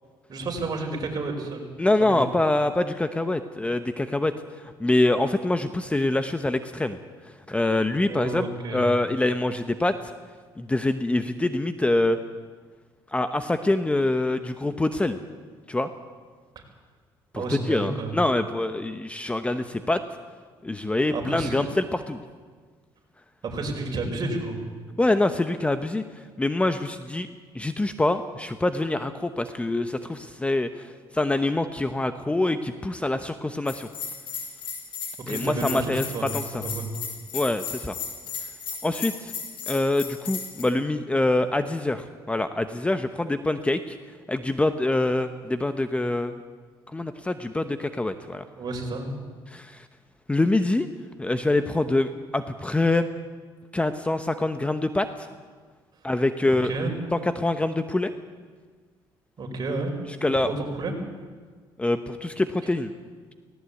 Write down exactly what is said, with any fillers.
Je sais pas si tu vas manger des cacahuètes, ça, Non, ça non, m'énerve. pas, pas du cacahuète, euh, des cacahuètes. Mais en fait, moi, je pousse la chose à l'extrême. Euh, lui, par exemple, Ok. euh, il allait manger des pâtes. Il devait éviter limite euh, un, un cinquième euh, du gros pot de sel. Tu vois? Ah Pour ouais, te c'est dire, carré hein. quand même. Non, mais pour- je regardais ses pâtes. Je voyais Après, plein de grains de sel c'est partout. après, c'est lui qui a abusé, du coup. Ouais, non, c'est lui qui a abusé. Mais moi, je me suis dit, j'y touche pas. Je peux pas devenir accro parce que ça se trouve, c'est c'est un aliment qui rend accro et qui pousse à la surconsommation. Ok, Et moi, t'aimais ça bien, c'est m'intéresse pour pas toi, tant que pour ça. ta bonne. Ouais, c'est ça. Ensuite, euh, du coup, bah, le mi- euh, à dix heures. Voilà, à dix heures, je prends des pancakes avec du beurre, de- euh, des beurres de, euh, comment on appelle ça? Du beurre de cacahuète, voilà. Ouais, c'est ça. Le midi, euh, je vais aller prendre euh, à peu près quatre cent cinquante grammes de pâtes avec Ok. euh, cent quatre-vingts grammes de poulet Ok, ouais. jusqu'à Pourquoi là, autant de problèmes? euh, pour tout ce qui est protéines.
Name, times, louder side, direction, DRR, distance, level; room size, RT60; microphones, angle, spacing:
voice 1, 0.3-1.6 2.0-2.2 8.0-8.8 17.3-18.1 21.1-21.8 23.4-24.6 35.3-36.3 36.5-36.8 48.5-49.1 56.5-56.9 59.4-59.9 60.4-60.9, right 2 dB, 45° right, 2 dB, 5.1 m, -31 dB
voice 2, 1.8-4.3 4.6-7.0 7.5-8.5 8.7-10.0 10.6-12.2 13.1-15.2 15.7-15.9 17.3-20.0 20.6-22.2 25.0-26.0 26.4-27.3 27.5-33.9 35.3-36.0 36.3-36.6 37.3-38.0 38.8-39.3 39.7-44.0 44.3-46.4 46.9-48.4 49.5-49.9 50.3-50.9 51.2-53.1 53.7-55.1 56.0-56.7 57.1-58.1 60.2-60.5 61.8-62.9, left 2 dB, 15° left, 9 dB, 0.9 m, -25 dB
Bell, 33.7-40.6, left 6 dB, 70° left, 5.5 m, -34 dB
18.0 x 18.0 x 8.4 m, 1.5 s
cardioid pair, 95°, 10 cm